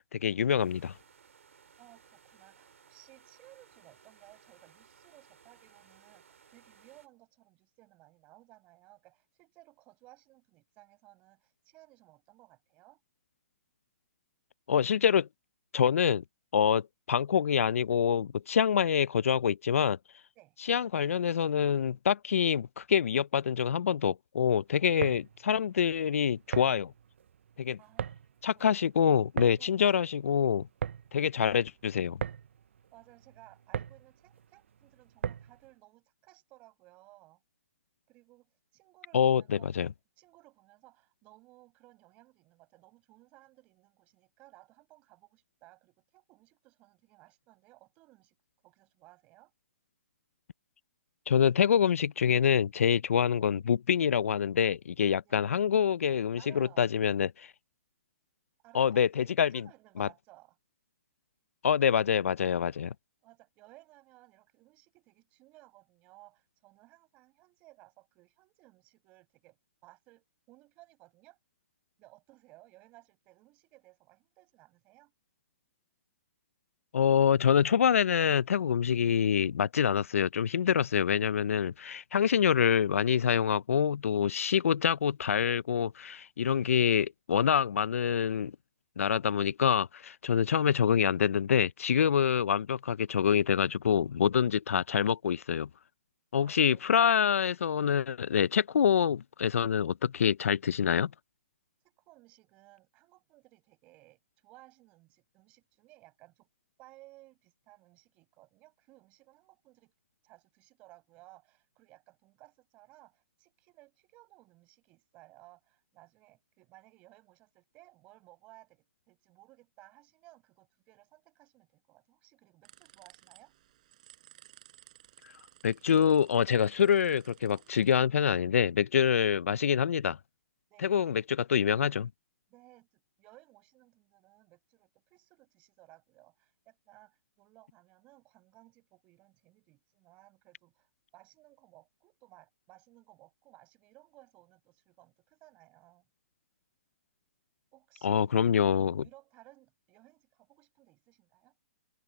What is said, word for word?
되게 유명합니다. 어, 그렇구나. 혹시 치아는 좀 어떤가요? 저희가 뉴스로 접하기로는 되게 위험한 것처럼 뉴스에는 많이 나오잖아요. 그러니까 실제로 거주하시는 분 입장에서는 치안이 좀 어떤 것 같아요? 어 실제로 저는 어 방콕이 아니고 뭐 치앙마이에 거주하고 있지만 네. 치안 관련해서는 딱히 뭐 크게 위협받은 적은 한 번도 없고 되게 사람들이 좋아요. 되게 아, 착하시고 네 네. 친절하시고 되게 잘해 주세요. 맞아요. 제가 알고 있는 태, 태국 분들은 정말 다들 너무 착하시더라고요. 그리고 친구를 어 네 보면서, 맞아요. 친구를 보면서 너무 그런 영향도 있는 것 같아요. 너무 좋은 사람들이 있는 곳이니까 나도 한번 가보고 싶다. 그리고 태국 음식도 저는 되게 맛있던데요. 어떤 음식 거기서 좋아하세요? 저는 태국 음식 중에는 제일 좋아하는 건 무빙이라고 하는데 이게 약간 네. 한국의 음식으로 알아요. 따지면은 어 알아요. 네 돼지갈비 유튜브 있는 거 맛. 맞죠? 어 네 맞아요 맞아요 맞아요. 맞아. 여행하면 이렇게 음식이 되게 중요하거든요. 저는 항상 현지에 가서 그 현지 음식을 되게 맛을 보는 편이거든요. 근데 어떠세요? 여행하실 때 음식에 대해서 막 힘들진 않으세요? 어, 저는 초반에는 태국 음식이 맞진 않았어요. 좀 힘들었어요. 왜냐면은 향신료를 많이 사용하고 또 시고 짜고 달고 이런 게 워낙 많은 나라다 보니까 저는 처음에 적응이 안 됐는데 지금은 완벽하게 적응이 돼가지고 뭐든지 다 잘 먹고 있어요. 어, 어, 혹시 네. 프라에서는, 네, 체코에서는 어떻게 잘 드시나요? 체코 음식은 한국 분들이 되게 좋아하시는 음식, 음식 중에 약간 족발 비슷한 음식이 있거든요. 그 음식은 한국 분들이 자주 드시더라고요. 그리고 약간 돈가스처럼 치킨을 튀겨놓은 음식이 있어요. 나중에 그 만약에 여행 오셨을 때 뭘 먹어야 되, 될지 모르겠다 하시면 그거 두 개를 선택하시면 될 것 같아요. 혹시 그리고 맥주 좋아하시나요? 맥주, 어, 제가 술을 그렇게 막 즐겨 하는 편은 아닌데 맥주를 마시긴 합니다. 네. 태국 맥주가 또 유명하죠. 네, 드- 여행 오시는 분들은 맥주를 또 필수로 드시더라고요. 약간 놀러 가면은 관광지 보고 이런 재미도 있지만 그래도 맛있는 거 먹고 또 마, 맛있는 거 먹고 마시고 이런 거에서 오는 또 즐거움도 크잖아요. 혹시 어, 그러면 그럼요. 유럽 다른 여행지 가보고 싶은 데 있으신가요?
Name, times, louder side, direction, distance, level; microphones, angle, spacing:
voice 1, 0.1-0.9 14.7-15.3 15.7-16.2 16.5-20.0 20.7-26.9 27.6-27.8 28.4-30.7 31.1-32.2 39.1-39.9 51.3-57.5 58.7-59.5 60.0-60.1 61.6-62.9 76.9-88.5 89.0-95.7 96.3-101.1 125.6-130.2 130.8-131.2 131.5-132.1 148.0-148.9, left 8 dB, 85° left, 0.4 m, -26 dB
sound 1, 0.6-7.1, right 7 dB, 80° right, 3.1 m, -60 dB
voice 2, 1.8-13.0 20.3-20.6 27.8-28.2 29.6-29.9 32.9-37.4 38.1-48.4 48.6-49.5 55.2-55.4 56.1-56.9 58.6-60.6 63.2-71.4 72.0-75.1 96.3-96.8 101.8-106.5 106.8-109.9 110.2-123.5 130.7-131.2 132.5-146.1 147.7-151.6, right 20 dB, 20° right, 5.8 m, -59 dB
sound 2, 24.8-35.7, right 8 dB, 65° right, 0.3 m, -40 dB
sound 3, 122.6-128.0, right 15 dB, 35° right, 4.7 m, -58 dB
hypercardioid pair, 170°, 7 cm